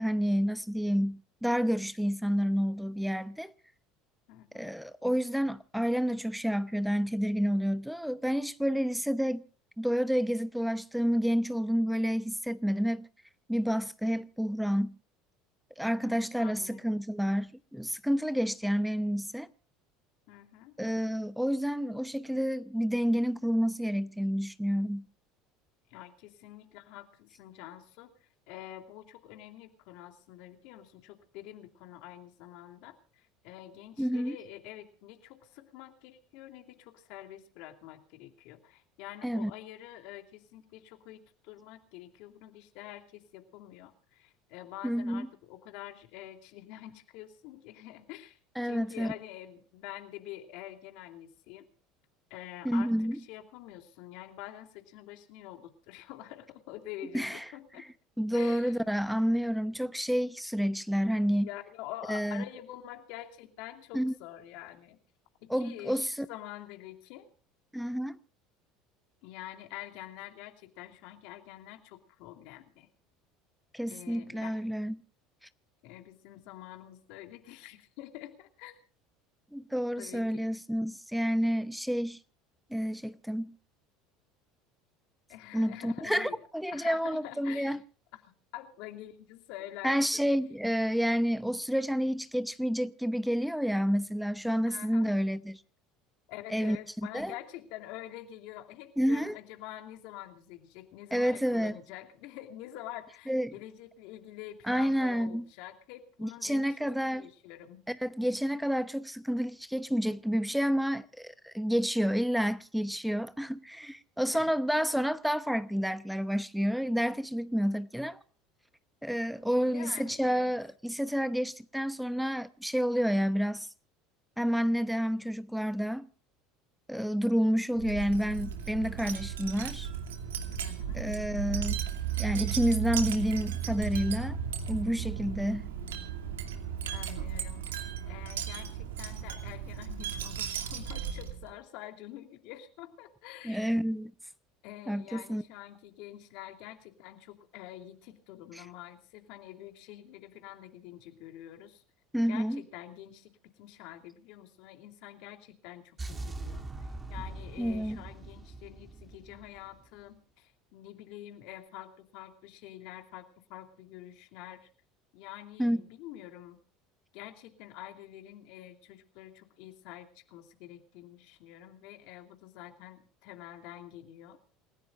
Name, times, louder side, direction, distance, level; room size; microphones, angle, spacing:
voice 1, 0.0-3.5 4.5-9.4 9.8-13.1 13.5-15.0 15.8-19.5 20.8-25.1 34.0-34.4 39.2-39.5 44.8-45.3 48.6-49.1 52.6-53.2 57.1-57.5 58.2-61.5 62.1-62.4 63.9-64.1 65.5-66.3 67.7-68.2 73.7-74.9 79.5-82.2 82.7-83.5 85.5-87.8 89.8-95.6 96.5-96.8 97.1-97.3 99.0-99.3 101.1-101.7 103.3-103.5 104.6-105.4 106.2-107.3 107.9-118.2 119.0-123.7 124.4-126.1 126.9-129.9 130.9-131.8 132.2-134.4 134.7-135.7 143.4-144.1 144.9-145.4 148.5-148.6 152.1-152.6 157.6-158.0 165.6-165.8, equal, ahead, 0.8 m, -29 dB
voice 2, 4.3-4.8 16.0-16.9 20.3-20.8 25.9-51.7 52.3-57.8 58.3-58.8 61.4-65.0 65.4-67.3 69.2-72.9 73.9-74.6 75.8-78.7 80.0-80.4 85.3-86.3 86.7-87.8 88.2-90.2 94.7-95.2 96.3-107.8 114.3-114.5 119.6-120.5 130.6-131.0 136.9-143.7 144.6-151.8 152.3-164.7 165.1-166.6 167.1-174.4, left 13 dB, 65° left, 2.8 m, -47 dB
Wind chime, 127.8-141.5, right 9 dB, 85° right, 2.4 m, -35 dB
sound 1, 156.0-160.1, right 2 dB, 25° right, 2.8 m, -41 dB
28.5 x 16.0 x 2.5 m
hypercardioid pair, 80°, 0 cm